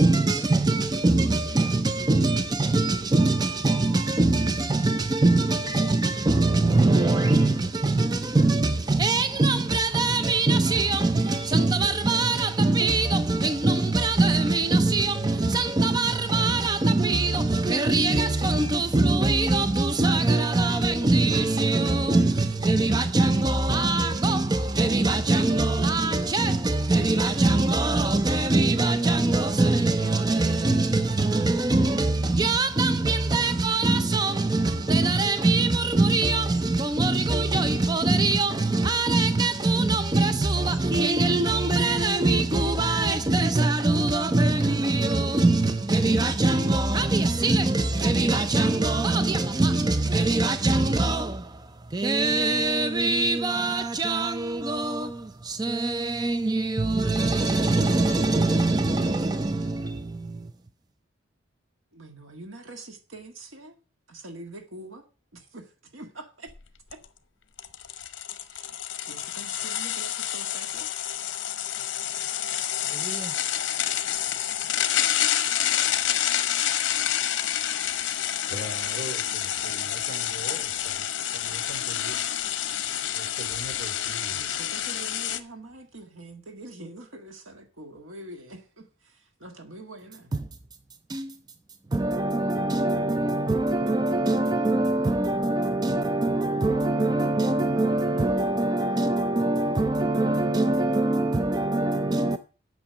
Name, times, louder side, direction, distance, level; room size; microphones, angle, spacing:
voice 1, 0.0-60.5 72.9-73.6 90.3-90.5 91.1-91.3 91.9-102.4, right 2 dB, 20° right, 0.4 m, -23 dB
voice 2, 61.9-63.8 64.1-65.1 65.3-66.5 68.5-70.9 84.2-90.4, right 2 dB, 85° right, 1.9 m, -44 dB
sound 1, 66.5-66.6 66.9-67.0 67.6-85.4, left 10 dB, 65° left, 0.9 m, -28 dB
voice 3, 78.5-82.2 83.1-84.4, right 1 dB, 65° right, 2.8 m, -41 dB
8.7 x 6.3 x 7.8 m
head